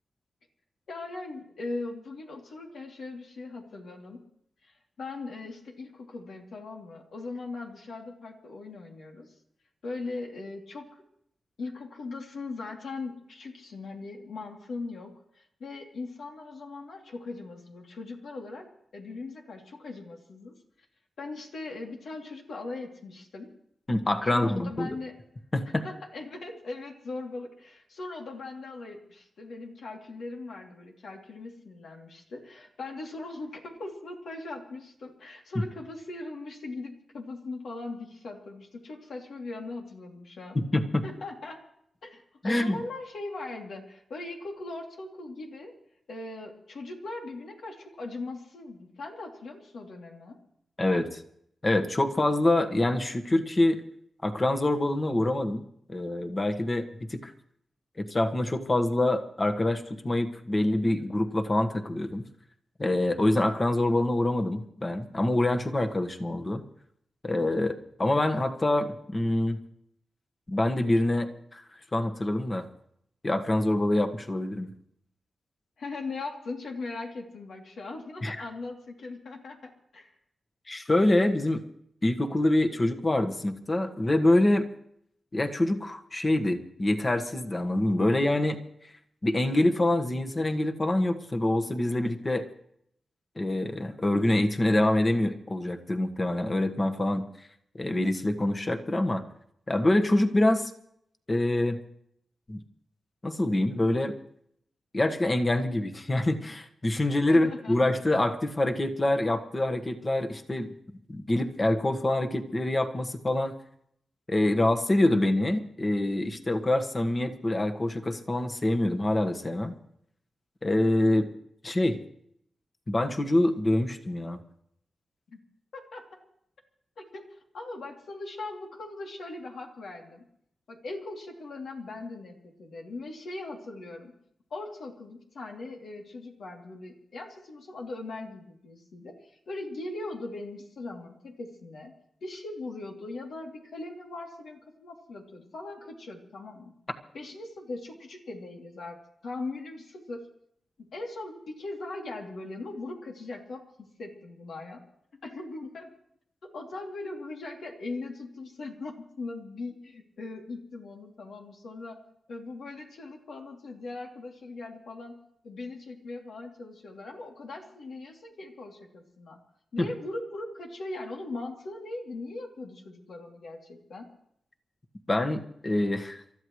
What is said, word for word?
Ya yani e, bugün otururken şöyle bir şey hatırladım. Ben e, işte ilkokuldayım, tamam mı? O zamanlar dışarıda parkta oyun oynuyoruz. Böyle e, çok ilkokuldasın zaten, küçüksün, hani mantığın yok. Ve insanlar o zamanlar çok acımasız, böyle çocuklar olarak e, birbirimize karşı çok acımasızız. Ben işte e, bir tane çocukla alay etmiştim. Hı, Sonra o da akran. benle evet, evet, zorbalık. Sonra o da benimle alay etmişti. Benim kalküllerim vardı, böyle kalkülüme sinirlenmişti. Ben de sonra onun kafasına taş atmıştım. Sonra kafası yarılmıştı, gidip kafasını falan dikiş attırmıştım. Çok saçma bir anı hatırladım şu an. O zamanlar şey vardı. Böyle ilkokul, ortaokul gibi e, çocuklar birbirine karşı çok acımasızdı. Sen de hatırlıyor musun o dönemi? Evet. Evet, çok fazla yani şükür ki akran zorbalığına uğramadım. Ee, belki de bir tık etrafımda çok fazla arkadaş tutmayıp belli bir grupla falan takılıyordum. Ee, o yüzden akran zorbalığına uğramadım ben. Ama uğrayan çok arkadaşım oldu. Ee, ama ben hatta hmm, ben de birine şu an hatırladım da bir akran zorbalığı yapmış olabilirim. Ne yaptın? Çok merak ettim bak şu an. Anlat fikir. Şöyle bizim ilkokulda bir çocuk vardı sınıfta ve böyle ya çocuk şeydi, yetersizdi, anladın mı? Böyle yani bir engeli falan, zihinsel engeli falan yoktu tabii. Olsa bizle birlikte e, örgün eğitimine devam edemiyor olacaktır muhtemelen. Öğretmen falan e, velisiyle konuşacaktır ama ya böyle çocuk biraz e, nasıl diyeyim, böyle gerçekten engelli gibiydi. Yani düşünceleri ve uğraştığı aktif hareketler, yaptığı hareketler, işte gelip el kol falan hareketleri yapması falan e, rahatsız ediyordu beni. E, işte o kadar samimiyet, böyle el kol şakası falan da sevmiyordum. Hala da sevmem. E, şey ben çocuğu dövmüştüm ya. Ama bak, sana şu an bu konuda şöyle bir hak verdim. Bak, el kol şakalarından ben de nefret ederim. Ve şeyi hatırlıyorum. Ortaokulda bir tane e, çocuk vardı böyle. Yanlış hatırlamıyorsam adı Ömer gibi birisiydi. Böyle geliyordu benim sıramın tepesine. Bir şey vuruyordu ya da bir kalemi varsa benim kafama fırlatıyordu falan, kaçıyordu, tamam mı? Beşinci sınıfta, çok küçük de değiliz artık. Tahammülüm sıfır. En son bir kez daha geldi böyle yanıma, vurup kaçacak, tamam, hissettim bunu Ayhan. O tam böyle vuracakken elini tuttum senin altına bir e, ittim onu, tamam mı? Sonra e, bu böyle çığlık falan atıyor. Diğer arkadaşları geldi falan, e, beni çekmeye falan çalışıyorlar. Ama o kadar sinirleniyorsun ki el kol şakasına. Ve vurup vurup kaçıyor yani. Onun mantığı neydi? Niye yapıyordu çocuklar onu gerçekten? Ben e,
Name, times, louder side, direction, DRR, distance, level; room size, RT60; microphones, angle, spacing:
voice 1, 0.9-4.2 4.6-9.3 9.8-11.0 11.6-15.1 15.6-18.7 18.9-20.5 21.2-23.5 24.3-25.1 25.8-40.6 41.0-41.6 42.0-45.7 46.1-50.4 75.8-80.1 107.3-107.9 125.3-125.4 125.7-126.0 127.0-130.3 130.7-134.1 134.5-141.9 142.2-146.8 147.1-149.0 149.2-150.2 150.8-154.8 155.1-155.9 156.4-162.0 162.3-165.2 165.4-169.4 169.7-174.1, left 3 dB, 85° left, 0 dB, 3.0 m, -40 dB
voice 2, 23.9-24.9 25.5-25.8 40.5-41.0 42.4-42.8 50.8-51.2 51.6-53.8 54.2-55.6 55.9-57.3 58.0-62.2 62.8-66.6 67.2-69.6 70.5-71.6 71.9-72.6 73.2-74.7 78.2-78.4 80.7-81.6 82.0-84.6 85.3-88.6 89.2-92.5 93.4-97.3 97.8-99.2 99.7-100.7 101.3-101.8 102.5-102.6 103.2-104.1 104.9-110.7 111.1-113.5 114.3-119.7 120.6-121.3 121.6-122.0 122.9-124.4 169.8-169.9 175.1-176.2, left 1 dB, 30° left, 5 dB, 1.5 m, -25 dB
28.5 x 14.0 x 3.2 m, 0.71 s
wide cardioid pair, 90°, 0 cm